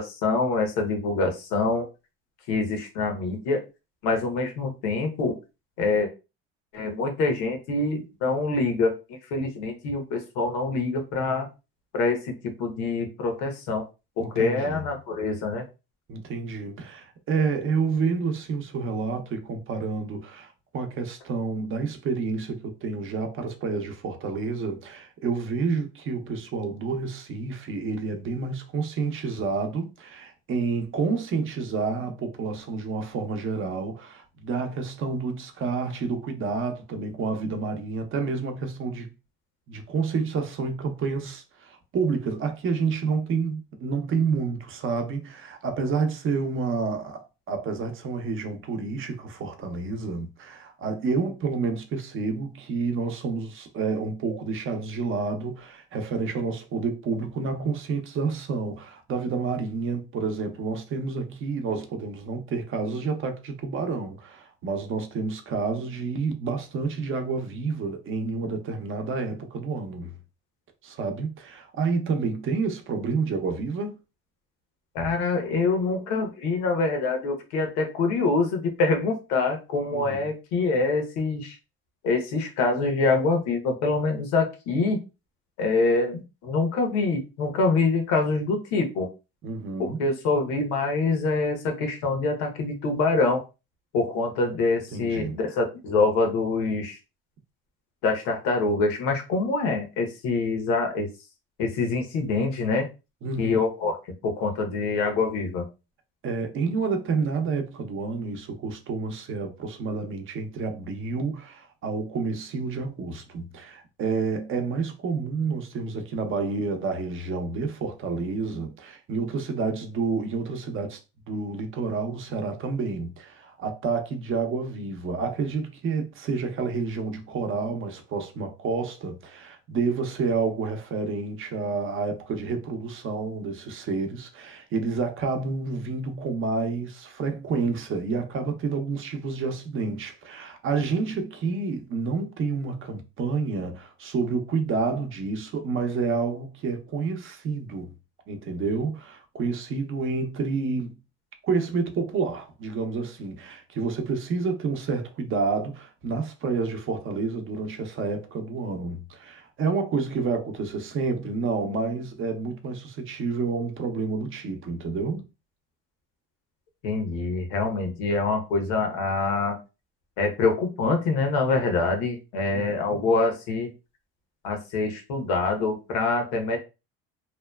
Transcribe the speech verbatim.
essa divulgação que existe na mídia, mas ao mesmo tempo é, é, muita gente não liga. Infelizmente, o pessoal não liga para para esse tipo de proteção, porque é a Entendi, natureza, né? entendi. É, eu vendo assim o seu relato e comparando com a questão da experiência que eu tenho já para as praias de Fortaleza, eu vejo que o pessoal do Recife, ele é bem mais conscientizado em conscientizar a população de uma forma geral da questão do descarte e do cuidado também com a vida marinha, até mesmo a questão de, de conscientização em campanhas públicas. Aqui a gente não tem, não tem muito, sabe? Apesar de ser uma, apesar de ser uma região turística, Fortaleza, a- eu pelo menos percebo que nós somos é, um pouco deixados de lado referente ao nosso poder público na conscientização da vida marinha. Por exemplo, nós temos aqui, nós podemos não ter casos de ataque de tubarão, mas nós temos casos de bastante de água-viva em uma determinada época do ano, sabe? Aí também tem esse problema de água-viva? Cara, eu nunca vi, na verdade. Eu fiquei até curioso de perguntar como é Hum, que é esses, esses casos de água-viva. Pelo menos aqui, é, nunca vi, nunca vi de casos do tipo, porque uhum, eu só vi mais é, essa questão de ataque de tubarão, por conta desse, entendi. dessa desova dos, das tartarugas. Mas como é esses, a- es- esses incidentes, né, que Uhum. ocorrem por conta de água-viva? É, em uma determinada época do ano, isso costuma ser aproximadamente entre abril ao comecinho de agosto. É, é mais comum nós temos aqui na Bahia, da região de Fortaleza, em outras cidades do, em outras cidades do litoral do Ceará também, ataque de água-viva. Acredito que seja aquela região de coral mais próxima à costa, deva ser algo referente à, à época de reprodução desses seres. Eles acabam vindo com mais frequência e acaba tendo alguns tipos de acidente. A gente aqui não tem uma campanha sobre o cuidado disso, mas é algo que é conhecido, entendeu? Conhecido entre conhecimento popular, digamos assim, que você precisa ter um certo cuidado nas praias de Fortaleza durante essa época do ano. É uma coisa que vai acontecer sempre? Não, mas é muito mais suscetível a um problema do tipo, entendeu? Entendi. Realmente é uma coisa a, é preocupante, né? Na verdade, é Uhum. algo a se, a ser estudado para até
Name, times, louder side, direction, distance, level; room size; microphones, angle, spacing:
voice 1, 0.0-1.9 2.5-3.6 4.0-5.3 5.8-6.1 6.7-11.5 11.9-13.8 14.2-15.6 74.9-81.6 82.0-85.0 85.6-89.1 89.8-93.4 93.9-97.0 98.0-101.1 101.6-102.9 103.4-104.0 104.2-105.7 166.8-169.6 170.2-173.7 174.4-176.6, left 3 dB, 80° left, 0.9 m, -25 dB
voice 2, 14.2-14.8 16.1-39.1 39.7-70.2 70.8-74.0 79.9-80.3 89.4-90.0 94.9-95.4 103.2-103.6 106.2-121.0 121.3-147.9 148.3-151.0 151.4-165.2 172.5-172.6, right 4 dB, 45° right, 0.7 m, -29 dB
2.8 x 2.1 x 2.2 m
supercardioid pair, 100°, 29 cm